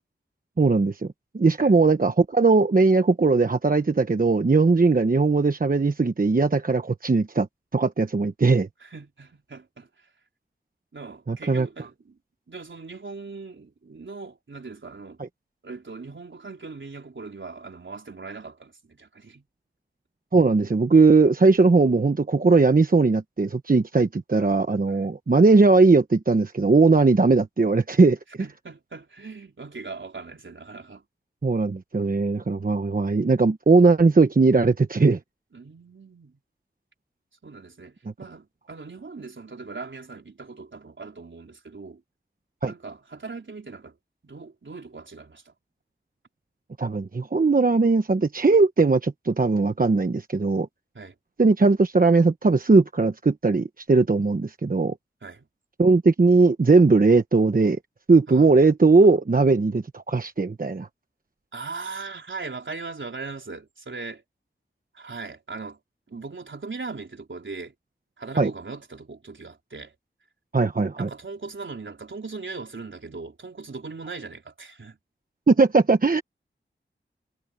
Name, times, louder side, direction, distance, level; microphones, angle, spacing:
voice 1, 0.6-1.0 1.3-7.5 7.7-8.7 11.3-11.7 20.3-28.2 31.4-35.2 42.6-42.7 46.8-50.7 51.4-54.9 55.8-57.8 58.1-60.9 68.4-68.5 70.5-71.1 75.5-76.2, right 3 dB, 45° right, 1.0 m, -19 dB
voice 2, 8.8-10.1 10.9-12.2 12.5-15.2 15.6-19.4 24.9-25.1 28.4-31.0 35.5-36.4 37.4-42.0 42.7-44.0 44.2-45.5 50.9-51.1 55.2-55.5 58.3-58.5 61.5-64.2 64.9-65.8 66.1-67.7 68.2-70.0 71.0-75.0, right 4 dB, 70° right, 3.9 m, -39 dB
wide cardioid pair, 75°, 20 cm